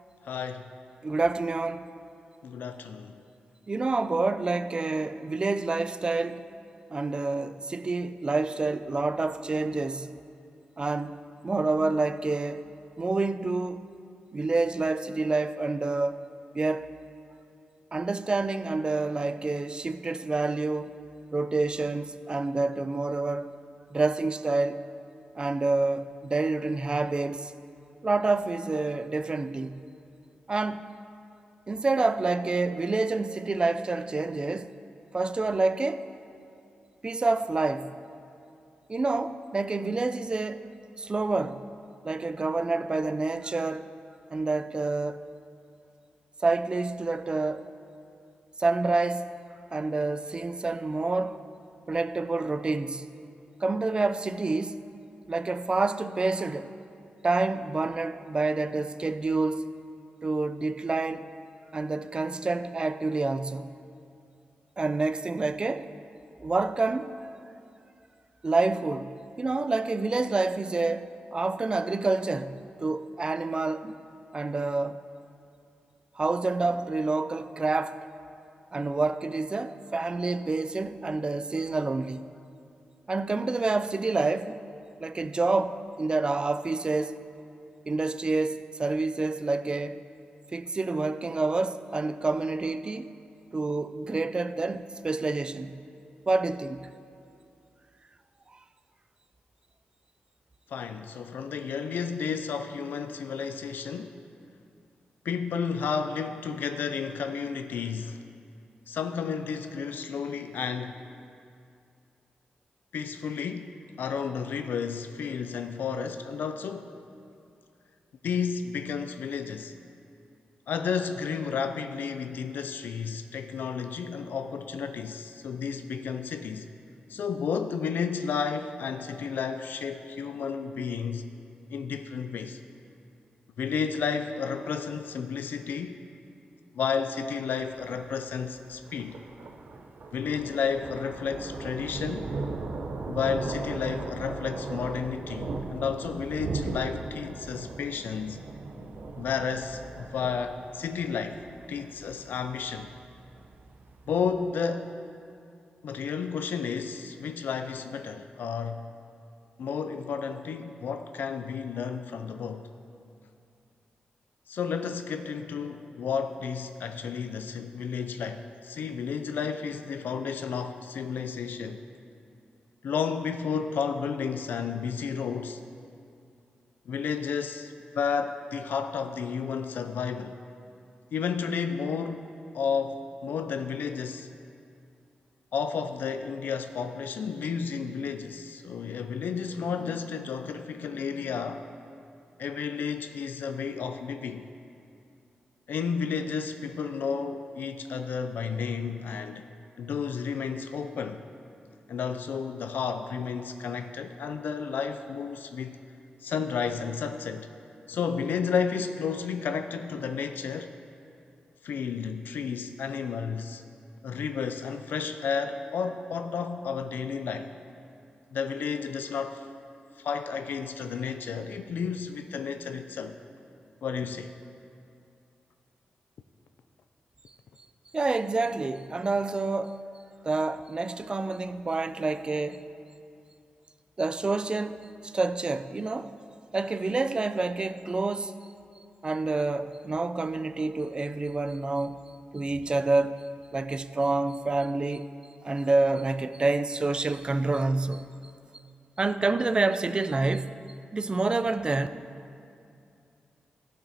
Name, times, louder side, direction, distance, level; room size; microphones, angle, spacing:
voice 1, 0.2-0.7 2.4-3.2 100.7-104.2 105.2-108.2 108.9-111.0 112.9-116.9 118.2-119.7 120.7-126.7 127.1-131.2 131.7-132.6 133.6-136.0 136.7-139.2 140.1-142.3 143.1-148.4 149.2-151.4 151.7-152.9 154.1-155.0 155.8-158.8 159.6-162.7 164.5-171.8 172.8-175.6 176.9-180.4 181.1-184.3 185.5-191.7 192.4-194.5 195.7-199.4 199.8-201.2 201.9-205.8 206.2-207.5 207.9-210.7 211.6-213.6 214.0-217.5 218.3-219.5 220.0-223.2 223.8-224.3, left 6 dB, 85° left, 0.4 m, -32 dB
voice 2, 1.0-1.9 3.7-6.4 6.9-10.1 10.8-11.2 11.4-12.6 13.0-13.9 14.3-16.2 16.5-16.9 17.9-20.9 21.3-23.5 23.9-24.8 25.4-27.5 28.0-29.9 30.5-30.8 31.7-34.7 35.1-36.1 37.0-38.0 38.9-40.7 41.0-41.6 42.0-43.9 44.3-45.2 46.4-47.7 48.6-49.3 49.7-51.4 51.9-53.1 53.6-54.8 55.3-56.7 57.2-59.7 60.2-61.3 61.7-63.8 64.8-65.9 66.4-67.2 68.4-73.9 74.3-75.0 76.2-78.1 78.7-82.2 83.1-84.6 85.0-87.2 87.9-90.0 90.5-93.1 93.5-95.8 96.3-96.9 227.9-229.8 230.2-232.6 234.0-236.1 236.5-238.4 239.0-242.0 242.3-243.2 243.5-245.1 245.4-248.1 249.0-250.7 250.9-251.9, right 3 dB, 30° right, 0.4 m, -28 dB
Thunder, 137.5-154.4, right 3 dB, 70° right, 0.7 m, -38 dB
15.5 x 5.9 x 4.1 m
wide cardioid pair, 100°, 3 cm